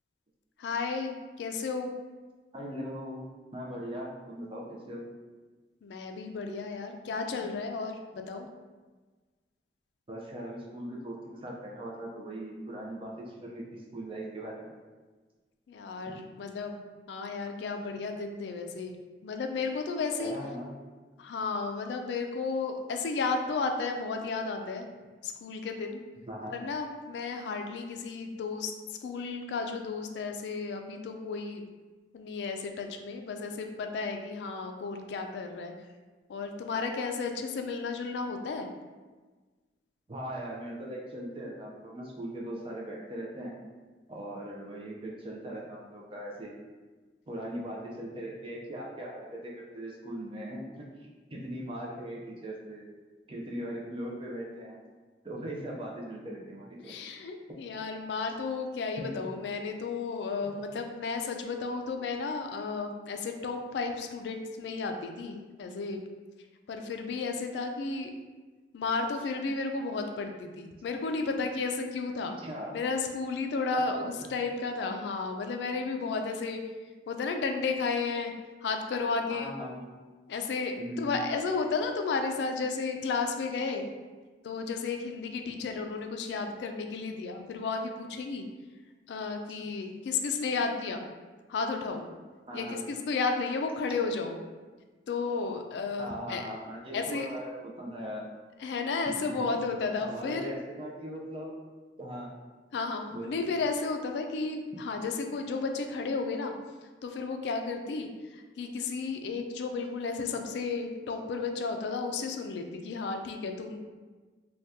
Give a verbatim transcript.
हाय, कैसे हो? Hi hello. मैं बढ़िया, तुम बताओ कैसे हो। मैं भी बढ़िया यार। क्या चल रहा है और बताओ। बस यार अभी स्कूल के दोस्तों के साथ बैठा हुआ था तो वही पुरानी बातें चल रही थी स्कूल लाइफ के बारे में। यार मतलब हाँ यार, क्या बढ़िया दिन थे वैसे। मतलब मेरे को तो वैसे है ना। हाँ, मतलब मेरे को ऐसे याद तो आता है, बहुत याद आता है स्कूल के दिन। हाँ हाँ। पर ना, मैं हार्डली किसी दोस्त, स्कूल का जो दोस्त है ऐसे अभी तो कोई नहीं है ऐसे टच में। बस ऐसे पता है कि हाँ कौन क्या कर रहा है। और तुम्हारा क्या ऐसे अच्छे से मिलना जुलना होता है? हाँ यार मेरा तो लाइक चलते रहता है, हम लोग ना स्कूल के दोस्त सारे बैठते रहते हैं और वही फिर चलता रहता है हम लोग का ऐसे ही। पुरानी बातें चलती रहती है, क्या क्या हरकतें करते थे स्कूल में कितनी मार खाई है टीचर से, कितनी बारी फ्लोर पे बैठे हैं। तो वही सब बातें चलते रहती है हमारी तो। यार मार तो क्या ही बताऊँ, मैंने तो अ, मतलब मैं सच बताऊँ तो मैं ना अ, ऐसे टॉप फाइव स्टूडेंट्स में ही आती थी ऐसे। पर फिर भी ऐसे था कि मार तो फिर भी मेरे को बहुत पड़ती थी। मेरे को नहीं पता कि ऐसा क्यों था। अच्छा। मेरा स्कूल ही थोड़ा उस टाइप का था। हाँ मतलब मैंने भी बहुत ऐसे होता ना, डंडे खाए हैं हाथ करवा के हाँ हाँ हाँ। ऐसे। तुम हम्म। ऐसा होता था तुम्हारे साथ? जैसे क्लास में गए तो जैसे एक हिंदी की टीचर है, उन्होंने कुछ याद करने के लिए दिया, फिर वो आके पूछेगी आ, कि किस किस ने याद किया, हाथ उठाओ। या किस हाँ किस को याद नहीं है वो खड़े हो जाओ। तो हाँ आ, हाँ हाँ हाँ, ये ऐसे बहुत बार होता था यार। है ना, ऐसे बहुत होता था हमारा भी फिर। ऐसे था कि मतलब। हाँ। हाँ हाँ, बोलो नहीं बोलो। फिर ऐसे होता था कि हाँ जैसे कोई जो बच्चे खड़े हो गए ना, तो फिर वो क्या करती कि किसी एक जो बिल्कुल ऐसे सबसे टॉपर बच्चा होता था उसे सुन लेती कि हाँ ठीक है तुम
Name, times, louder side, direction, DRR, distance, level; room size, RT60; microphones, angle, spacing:
voice 1, 0.6-1.9 5.8-8.5 15.7-16.8 17.1-18.9 19.2-20.3 21.2-24.9 25.2-26.0 26.5-28.7 29.0-31.6 32.1-35.7 36.3-38.7 56.9-66.0 66.7-68.1 68.7-72.4 72.7-76.6 77.1-78.3 78.6-79.5 80.3-83.8 84.4-88.5 89.1-91.0 91.5-92.1 92.5-94.4 95.1-96.4 96.9-97.3 98.6-100.5 102.7-106.5 107.0-108.1 108.3-113.8, left 4 dB, 75° left, 5 dB, 0.3 m, -33 dB
voice 2, 2.5-3.2 3.5-5.0 7.4-7.5 10.1-14.7 16.1-16.2 20.2-20.8 26.3-26.6 40.1-43.5 44.1-46.5 47.3-50.6 51.0-52.8 53.3-54.8 55.2-56.9 59.0-59.2 60.4-60.6 72.4-72.8 73.7-74.1 76.1-76.2 79.2-79.9 80.8-81.2 92.5-92.8 96.0-98.2 99.1-99.5 100.0-101.6 102.0-102.3 103.1-103.5, right 1 dB, 30° right, -2 dB, 0.5 m, -39 dB
2.7 x 2.2 x 3.4 m, 1.3 s
head